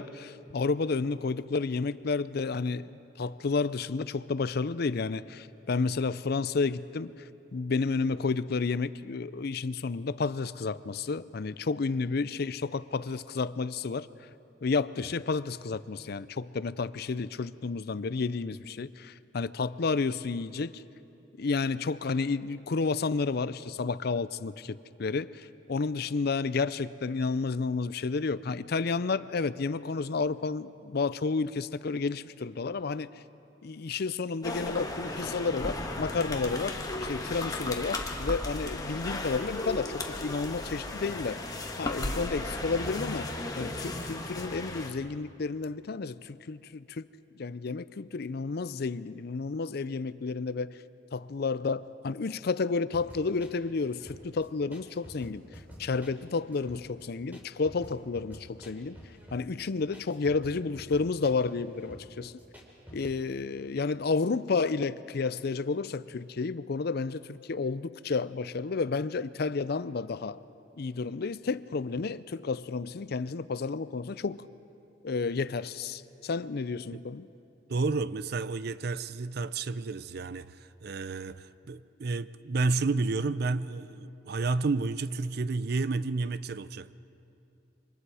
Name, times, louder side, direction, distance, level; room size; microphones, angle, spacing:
voice 1, 0.0-7.1 7.5-14.1 14.6-20.8 21.4-33.1 33.6-41.4 41.8-43.3 43.6-47.1 47.4-50.8 51.1-55.5 55.8-59.0 59.3-62.3 62.9-70.4 70.8-74.4 75.0-77.3, left 4 dB, 60° left, 0.5 m, -31 dB
sound 1, 34.4-44.9, left 2 dB, 20° left, 1.5 m, -35 dB
sound 2, 52.9-63.2, equal, 10° right, 3.2 m, -49 dB
voice 2, 77.7-80.5 80.8-86.9, right 3 dB, 60° right, 0.5 m, -31 dB
28.5 x 25.0 x 4.9 m
head